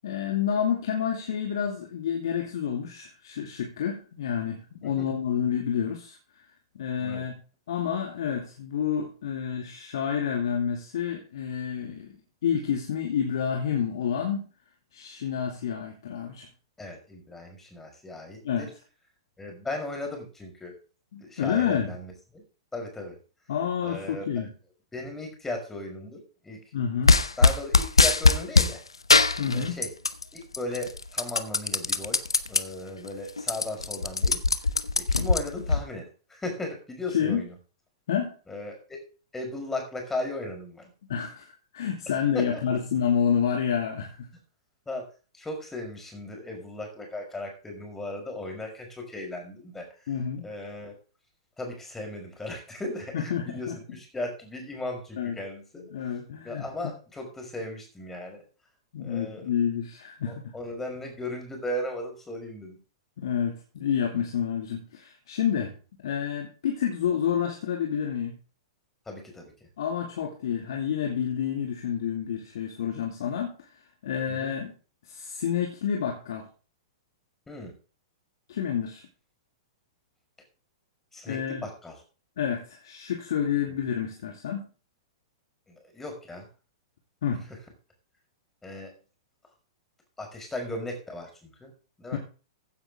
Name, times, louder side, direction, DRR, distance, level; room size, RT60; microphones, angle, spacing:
voice 1, 0.0-6.5 6.7-7.3 7.7-12.2 12.4-14.5 14.9-16.5 18.4-18.7 21.1-21.9 23.5-24.5 26.7-27.1 29.4-29.8 37.1-37.4 38.1-38.3 41.1-44.3 50.1-50.5 53.1-53.8 55.2-55.4 55.9-56.7 58.9-60.4 63.2-65.7 66.0-68.3 69.8-74.7 75.0-76.5 78.5-79.1 81.3-81.6 82.4-84.7 87.2-87.4 92.1-92.2, left 8 dB, 60° left, 2 dB, 2.4 m, -29 dB
voice 2, 16.8-18.7 19.4-20.8 21.2-22.4 22.7-23.2 23.8-24.5 24.9-26.6 26.9-28.8 29.5-29.9 30.3-32.2 32.5-34.4 35.0-37.5 38.5-39.0 39.3-40.9 42.3-42.5 44.9-45.1 45.3-49.9 50.4-50.9 51.6-55.8 56.4-58.4 59.0-59.5 60.3-62.8 69.1-69.5 74.3-74.5 77.5-77.7 81.1-82.0 83.9-84.0 85.7-86.5 88.6-88.9 90.2-92.2, left 1 dB, 10° left, 2 dB, 5.7 m, -37 dB
sound 1, 27.1-28.7 29.1-30.2 30.5-32.6 33.0-33.1 33.4-35.8, left 3 dB, 85° left, 0.9 m, -21 dB
15.5 x 9.8 x 3.7 m, 0.36 s
figure-of-eight pair, 105°, 3 cm